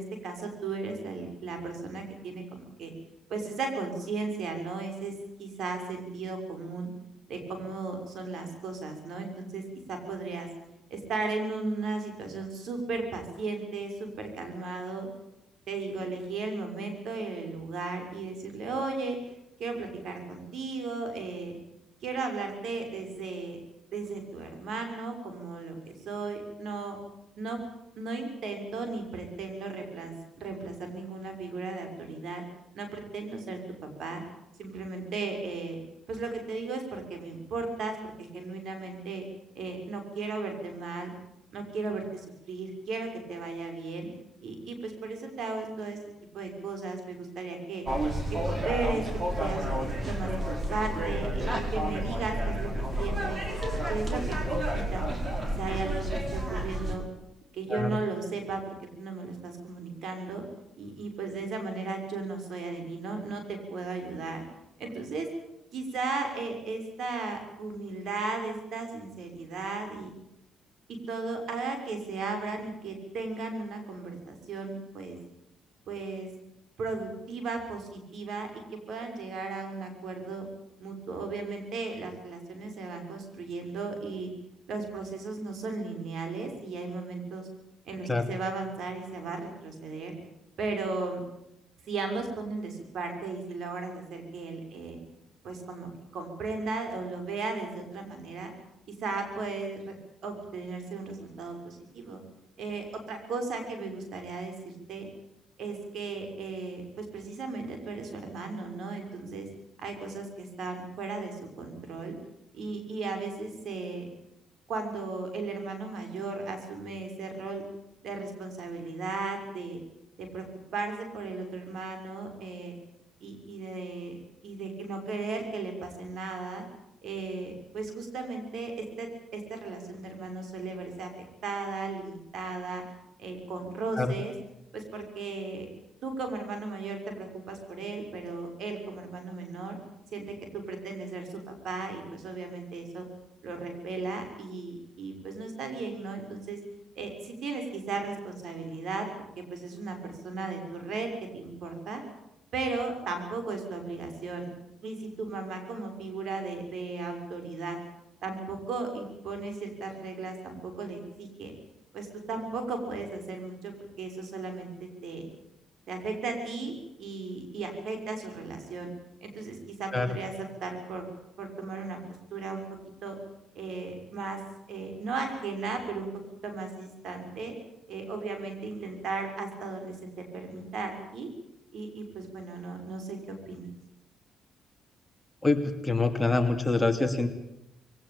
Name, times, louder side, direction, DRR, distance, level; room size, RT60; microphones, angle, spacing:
voice 1, 0.0-2.9 3.3-6.9 7.3-10.5 10.9-15.1 15.7-19.3 19.6-21.6 22.0-23.6 23.9-27.0 27.4-27.6 28.0-32.4 32.7-34.2 34.6-35.8 36.1-39.2 39.5-41.1 41.5-44.1 44.4-46.0 46.3-47.9 48.3-49.7 50.1-50.3 50.7-53.4 53.9-55.1 55.6-57.0 57.5-58.6 59.0-60.4 60.8-64.4 64.8-65.3 65.7-70.1 70.9-75.2 75.9-76.3 76.8-78.5 78.9-80.5 80.8-84.3 84.7-87.5 87.9-90.1 90.6-91.2 91.9-95.0 95.4-98.5 98.9-99.9 100.2-102.2 102.6-105.1 105.6-109.5 109.8-112.2 112.5-114.1 114.7-117.6 118.0-119.8 120.2-120.4 120.7-122.8 123.2-124.2 124.4-126.6 127.0-131.1 131.4-132.8 133.2-134.3 134.7-135.7 136.0-139.8 140.1-143.1 143.4-146.6 147.0-149.1 149.4-152.0 152.5-154.5 154.8-157.8 158.2-161.5 161.9-165.3 165.9-168.9 169.2-171.1 171.4-172.6 173.0-173.1 173.5-174.4 174.7-177.5 177.9-180.0 180.3-181.3 181.7-183.7, right 3 dB, 70° right, 5 dB, 6.2 m, -36 dB
sound 1, 47.9-57.0, right 1 dB, 30° right, 4.9 m, -31 dB
voice 2, 185.4-187.3, left 3 dB, 15° left, 5 dB, 2.9 m, -26 dB
22.5 x 18.0 x 8.9 m, 0.86 s
cardioid pair, 90°, 0 cm